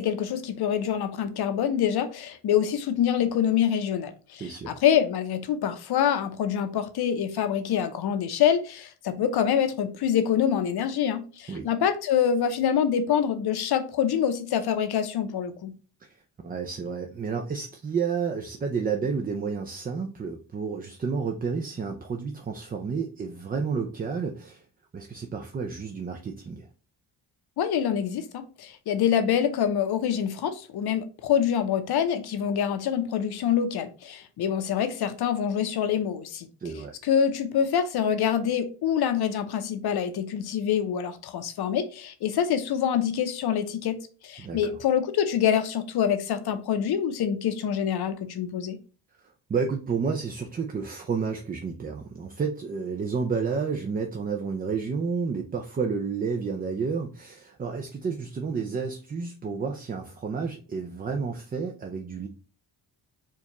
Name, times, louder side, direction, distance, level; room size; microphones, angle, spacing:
voice 1, 0.0-15.7 27.6-36.5 37.0-44.0 44.2-48.8, left 8 dB, 60° left, 0.7 m, -26 dB
voice 2, 4.4-4.8 11.5-11.7 16.0-16.1 16.4-24.6 24.9-26.7 36.6-37.0 44.4-44.6 49.5-62.3, right 5 dB, 20° right, 0.3 m, -30 dB
4.5 x 2.3 x 2.8 m
cardioid pair, 105°, 43 cm